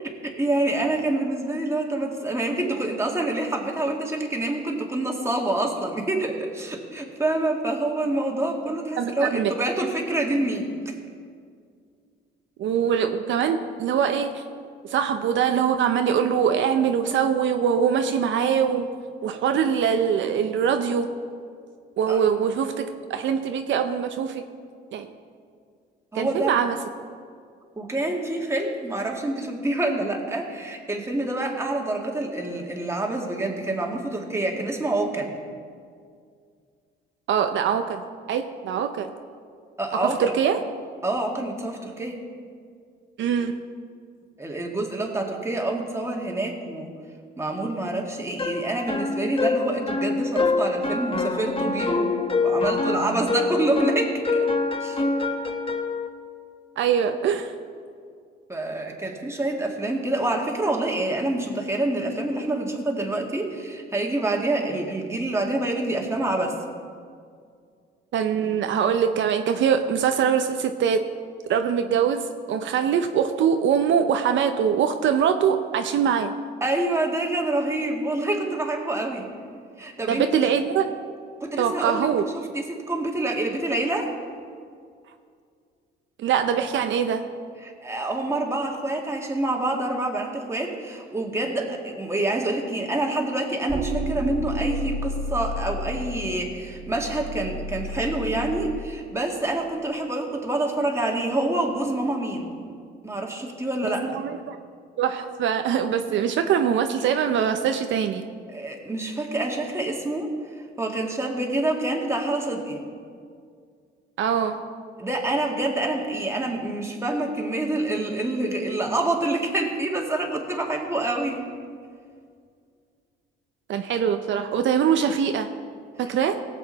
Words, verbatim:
يعني أنا كان بالنسبة لي اللي هو طَب ما تس ما يمكن تكون أنت أصلًا ليه حبيتها وأنت شاكك إن هي ممكن تكون نصّابة أصلًا فاهمة؟ فهو الموضوع كلّه تحس اللي هو أنتم بِعتوا الفكرة دي لمين؟ ول وكمان اللي هو إيه، صاحبه ده اللي هو عمّال يقول له اعمل وسوّي وهو ماشي معاه و وحوار ال ال الراديو و أ و وشُفتِك حلمت بيكِ قبل ما أشوفِك، يعني كان هو فيلم ده عبثي. وكان في فيلم ما أعرفش أنتِ شُفتيه والّا لأ، الفيلم ده بقى أعلى درجات ال ال العبث بجد، كان معمول في تركيا، كان اسمه عوكل. آه، ده عوكل، أيوه ده عوكل. أ عوكل في عوكل، تركيا؟ آه، عوكل متصوّر في تركيا. إمم. ال الجزء اللي هو بتاع تركيا آه متصوّر هناك ومعمول ما أعرفش إيه، يعني أنا بالنسبة لي ده اللي هو أنتم بجد صرفتوا على الفيلم وسافرتوا بيه وعملتوا العبث ده كلّه هناك. أيوه. فكانت في شوية أفلام كده وعلى فكرة والله يعني أنا مش متخيّلة إن الأفلام اللي إحنا بنشوفها دلوقتي هييجي بعديها ال الجيل اللي بعديها بقى يقول لِك دي أفلام عبث. كان هاقول لِك كمان، كان في مسلسل راجل وست ستات، راجل متجوّز ومخلّف أخته وأمه وحماته وأخت مراته عايشين معاه. أيوه ده كان رهيب، والله كنت باحبه أوي. طَب ده أنتِ بيت العيلة كنت لسه هاقول لِك توقّعهوش. شُفتِ sitcom بيت الع بيت العيلة؟ لأ، ده بيحكي عن إيه ده؟ آآ هم أربعة أخوات عايشين مع بعض، أربع بنات أخوات وبجد آآ عايزة أقول لِك إيه، أنا لحد دلوقتي أنا مش فاكرة منّه أي قصة أو أي مشهد كان كان حلو يعني، بس أنا كنت باحبه أوي وكنت باقعد أتفرّج عليه، هو وجوز ماما مين، ما أعرفش شُفتيه والّا جوز لأ؟ ماما مين ده تحفة بس مش فاكرة الممثل تقريبًا ما مثّلش تاني. آآ مش فاكرة أنا مش فاكرة اسمه، هو كان شاب كده وكان بتاع هالة صدقي. آه. ده أنا بجد أنا م أنا مش فاهمة كمية ال ال ال العبط اللي كان فيه، بس أنا كنت باحبه أوي. كان حلو بصراحة، وتيمور وشفيقة، فاكراه؟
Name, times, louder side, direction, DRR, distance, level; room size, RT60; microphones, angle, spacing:
voice 1, 0.2-10.9 22.1-22.2 26.1-26.5 27.8-35.3 39.8-40.3 41.0-42.2 44.4-46.9 47.4-54.5 54.8-55.1 58.5-66.6 76.6-79.3 79.8-80.3 81.4-82.1 82.3-84.1 87.6-102.5 103.0-104.2 108.5-110.3 110.6-112.8 115.0-121.4 126.0-126.1, right 2 dB, 15° right, 0 dB, 1.9 m, -27 dB
voice 2, 9.0-9.5 12.6-14.4 14.8-21.2 22.0-24.4 24.9-25.1 26.1-26.8 37.3-39.1 40.0-40.6 43.2-43.6 56.8-57.5 68.1-71.1 71.5-76.3 80.1-80.9 81.6-82.2 86.2-87.3 103.8-104.6 105.0-108.3 114.2-114.7 123.7-125.5 126.0-126.4, right 8 dB, 75° right, 7 dB, 0.6 m, -23 dB
sound 1, 48.4-56.1, left 3 dB, 25° left, 0.9 m, -25 dB
sound 2, 93.7-98.8, equal, 40° right, 1.3 m, -31 dB
17.5 x 7.4 x 4.0 m, 2.2 s
cardioid pair, 90°, 20 cm